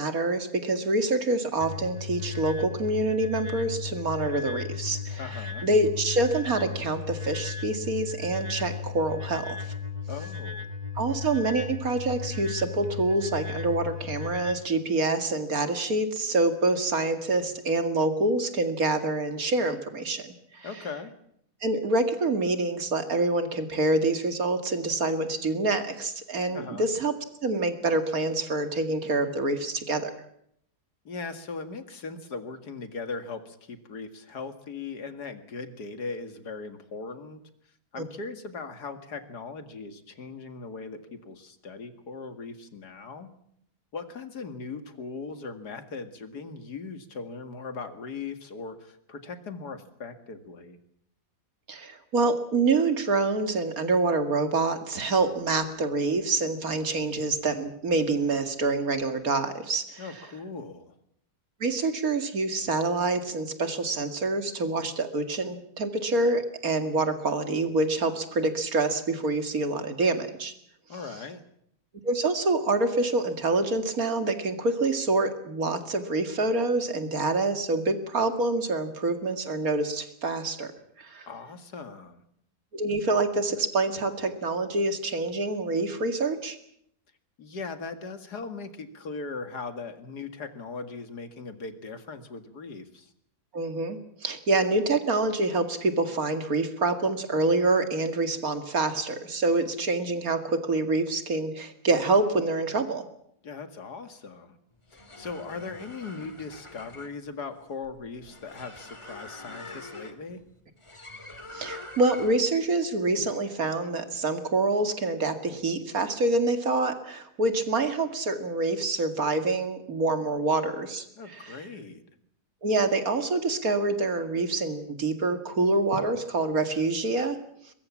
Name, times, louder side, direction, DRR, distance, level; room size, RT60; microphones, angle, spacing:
voice 1, 0.0-5.2 5.6-9.7 11.0-20.7 21.6-27.1 27.4-30.1 51.7-60.0 61.6-70.5 72.0-80.7 81.0-81.3 82.7-86.6 93.5-103.1 111.5-121.1 121.4-121.6 122.6-127.4, right 2 dB, 60° right, 8 dB, 2.6 m, -26 dB
sound 1, 1.6-14.5, left 6 dB, 25° right, 1.5 m, -36 dB
voice 2, 5.2-5.7 10.1-10.7 20.6-21.1 26.5-26.8 31.0-37.4 37.9-43.3 43.9-50.8 60.0-61.0 70.9-71.4 81.2-82.2 87.4-93.1 103.4-104.6 104.9-110.4 121.2-122.0, left 4 dB, 80° left, 9 dB, 2.6 m, -39 dB
sound 2, 104.8-112.6, left 2 dB, 20° left, 1.8 m, -45 dB
22.5 x 21.5 x 7.3 m, 0.71 s
omnidirectional pair, 1.7 m